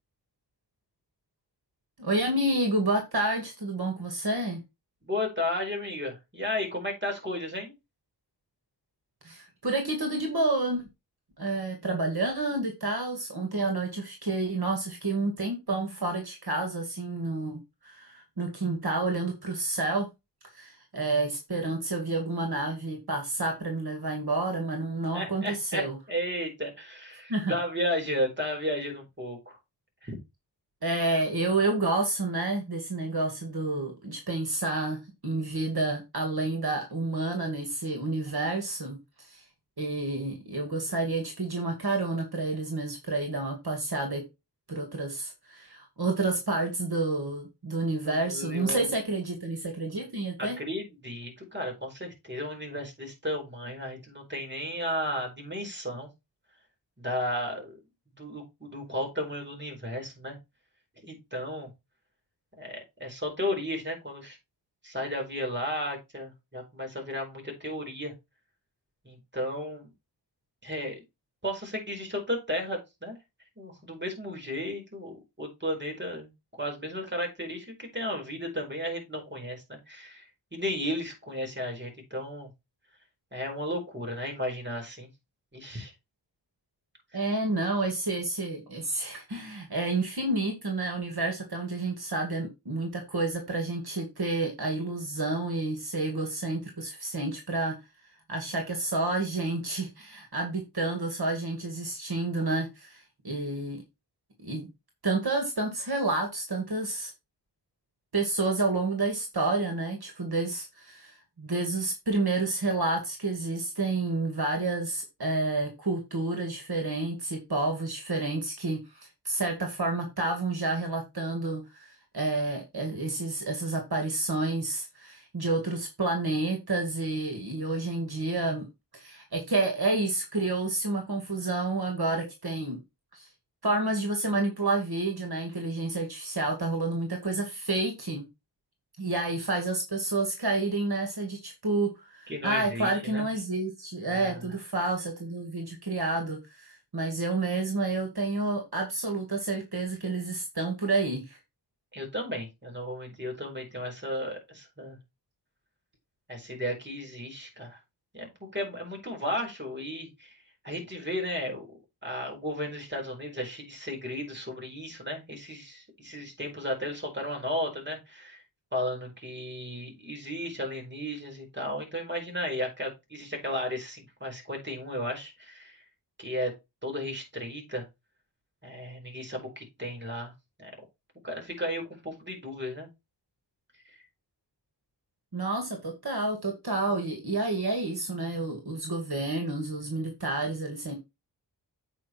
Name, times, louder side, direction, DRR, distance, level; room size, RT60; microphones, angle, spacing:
voice 1, 2.0-4.6 9.2-10.9 11.4-20.1 20.5-26.0 27.3-27.6 30.8-39.5 39.8-44.2 44.7-50.6 87.1-97.7 98.3-103.8 104.4-104.7 105.0-107.1 108.1-128.6 128.9-132.8 133.1-133.3 133.6-138.3 139.0-151.4 185.3-190.9, right 2 dB, 65° right, 3 dB, 2.4 m, -29 dB
voice 2, 5.0-7.7 25.1-29.6 30.0-30.2 48.0-48.9 50.4-56.1 57.0-57.7 58.2-60.4 61.0-61.7 62.6-64.4 64.8-68.1 69.0-69.9 70.6-71.0 71.4-73.2 73.6-76.3 76.6-82.5 83.3-85.1 85.5-85.9 142.3-143.3 144.1-144.5 151.9-155.0 156.3-157.8 158.1-161.7 162.0-168.4 168.7-175.8 176.2-176.5 176.8-177.8 178.6-180.3 180.6-180.7 181.2-182.9, equal, 25° right, 2 dB, 4.6 m, -34 dB
8.3 x 5.3 x 4.6 m, 0.23 s
wide cardioid pair, 85°, 41 cm